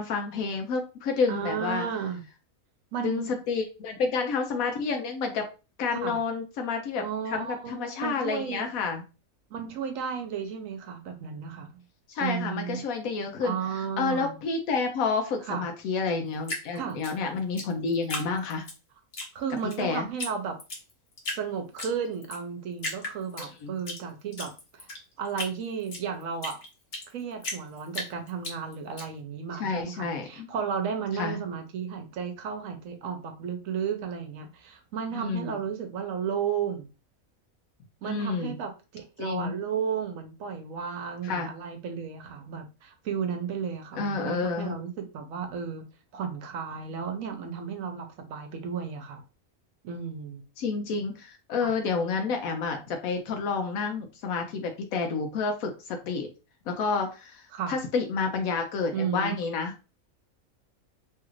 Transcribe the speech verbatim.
ฟังเพลงเพื่อ เพื่อดึองแบบว่า า มัดึงน สติ เหมือนเป็นการทำสมาธิอย่างหนึ่ง เหมือนกับการค่นะ อนสมาธิแบอ๋อ บทำกับธรรมชมัาน ติ อะชไร่อย อย่างเงี้ยค่ะ มันช่วยได้เลยใช่ไหมคะ แบบนั้นน่ะค่ะ? ใชอื่ค่ะ มันก็ช่วยได้เยอะขึอ๋้น เออ แล้วอ พี่แต่พอฝึกคส่มาะ ธิ อะไรอย่างเงี้ยว เอ่อ ค่แล้ะ วเนี่ย มันมีผลดียังไงบ้างคะ? คือมกับพัี่แตก็่ ทำให้เราแบบสงบขึ้น เอาจริง ๆ ก็คือแบบ เออ จากที่แบบอะไรที่ อย่างเราอะเครียดหัวร้อนจากการทำงาน หรืออะไรอย่างงี้มา ใช่ไหมใชคะ ่ พอเราได้มาๆ คนั่่งะ สมาธิหายใจเข้าหายใจออกแบบลึก ๆ อะไรอย่างเงี้ย มันอืทำให้เราม รู้สึกว่าเราโล่ง อืมันทม ำให้แบบจิตเรจริาอะง โล่ง เหมือนปล่อยวาง คเหมื่อนอะะ ไรไปเลยอะค่ะ แบบฟีลนั้นไปเลยอะค่เะ อมันก็ทำให้เราอ ๆ รู้สึกแบบว่า เออ ผ่อนคลาย แล้วเนี่ยมันทำให้เราหลับสบายไปด้วยอะค่ะ อืม จริง ๆ เอค่อ ะ เดี๋ยวงั้นเดี๋ยวแอมอะจะไปทดลองนั่งสมาธิแบบพี่แต่ดู เพื่อฝึกสติ แล้วก็ค่ถ้าะ สติมาปัญญาเกิด อืแอมว่าอย่างงี้ม นะ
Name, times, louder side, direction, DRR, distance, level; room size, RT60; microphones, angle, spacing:
voice 1, 0.0-1.9 3.0-5.5 5.8-9.0 12.1-13.6 14.0-18.7 19.8-20.1 23.4-23.7 29.6-30.5 31.1-31.4 35.1-35.5 38.0-38.6 39.2-39.5 41.2-41.5 44.0-44.7 50.6-56.3 56.7-59.8, left 4 dB, 80° left, 4 dB, 1.0 m, -29 dB
voice 2, 1.3-2.2 2.9-3.4 5.9-6.2 7.0-8.7 9.5-11.8 12.2-12.8 13.4-14.4 15.5-15.6 16.7-17.0 19.3-20.6 21.3-24.9 25.2-26.6 27.1-36.9 38.0-45.8 46.1-49.2 49.8-50.4 51.6-51.7 57.5-57.8 58.9-59.4, right 7 dB, 70° right, 6 dB, 1.0 m, -33 dB
Drip, 16.4-18.8 19.1-19.8 20.2-20.3 20.6-21.4 21.8-22.4 22.8-24.0 24.3-27.1 27.4-29.0, left 2 dB, 50° left, 1.1 m, -35 dB
3.1 x 2.4 x 3.0 m, 0.31 s
omnidirectional pair, 1.5 m